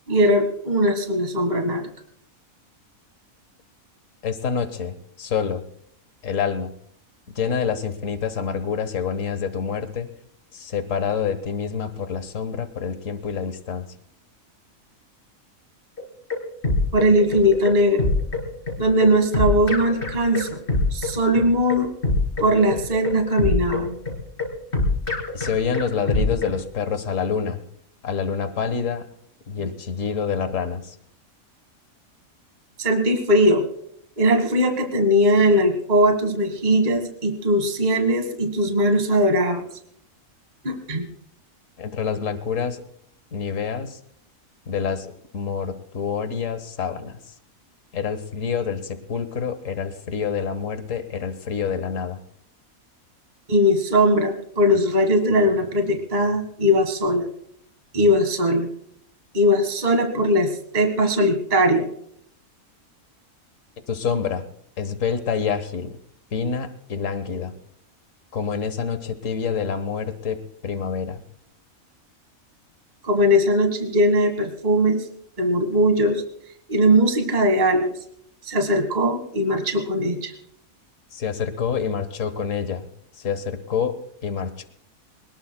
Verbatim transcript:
y era una sola sombra narca. Esta noche, solo, el alma, llena de las infinitas amarguras y agonías de tu muerte, separado de ti misma por la sombra, por el tiempo y la distancia. Por el infinito negro, donde nuestra voz no alcanza, solo y mudo, por la senda caminaba. Se oían los ladridos de los perros a la luna, a la luna pálida y el chillido de las ranas. Sentí frío, era el frío que tenía en la alcoba tus mejillas y tus sienes y tus manos adoradas. Entre las blancuras níveas de las mortuorias sábanas. Era el frío del sepulcro, era el frío de la muerte, era el frío de la nada. Y mi sombra, por los rayos de la luna proyectada, iba sola, iba sola, iba sola por la estepa solitaria. Y tu sombra, esbelta y ágil, fina y lánguida, como en esa noche tibia de la muerte primavera. Como en esa noche llena de perfumes, de murmullos y de música de alas, se acercó y marchó con ella. Se acercó y marchó con ella, se acercó y marchó.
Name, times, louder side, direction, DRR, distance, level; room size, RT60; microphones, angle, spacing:
voice 1, 0.1-1.9 16.9-18.1 18.8-20.6 20.9-21.9 22.4-24.0 29.6-29.7 32.8-33.7 34.2-39.7 40.6-41.1 53.5-57.3 57.9-58.7 59.3-61.9 73.0-75.1 75.4-76.2 76.7-77.9 78.4-80.3, equal, 30° right, 5 dB, 1.7 m, -20 dB
voice 2, 4.2-5.6 6.2-6.7 7.3-10.1 10.5-13.9 25.3-27.6 28.0-29.0 29.5-30.9 41.8-42.8 43.3-44.0 44.7-47.2 47.9-52.2 63.9-64.5 64.8-66.0 66.3-67.5 68.3-71.2 81.1-82.9 83.2-83.9 84.2-84.6, left 6 dB, 65° left, 10 dB, 1.7 m, -27 dB
sound 1, 16.0-26.6, left 2 dB, 40° left, 4.1 m, -25 dB
26.0 x 19.5 x 2.2 m, 0.68 s
omnidirectional pair, 1.5 m